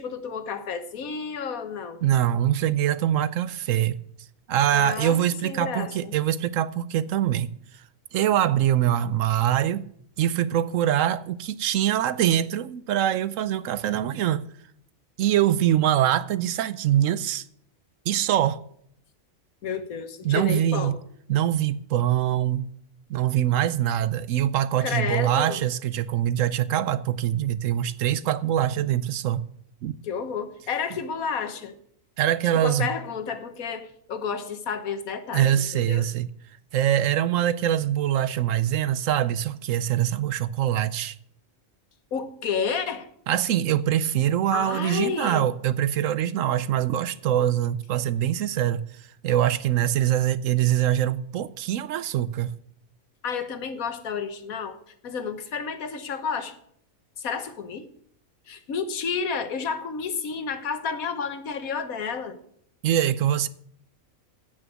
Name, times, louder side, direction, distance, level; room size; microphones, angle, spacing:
voice 1, 0.0-2.0 4.7-6.2 19.6-21.0 24.8-25.7 30.0-31.8 32.5-36.1 42.1-43.1 44.5-45.5 53.2-54.8 55.0-56.6 57.2-57.9 58.5-62.4, left 6 dB, 85° left, 1.5 m, -31 dB
voice 2, 2.0-4.0 4.5-7.5 8.1-9.8 10.2-14.4 15.2-17.5 18.1-18.6 20.2-20.9 21.3-22.7 23.1-29.4 29.8-30.0 32.2-32.9 35.3-36.3 36.7-41.2 43.3-48.8 49.2-52.5 62.8-63.5, right 11 dB, 70° right, 1.0 m, -23 dB
15.5 x 6.2 x 6.2 m
omnidirectional pair, 1.5 m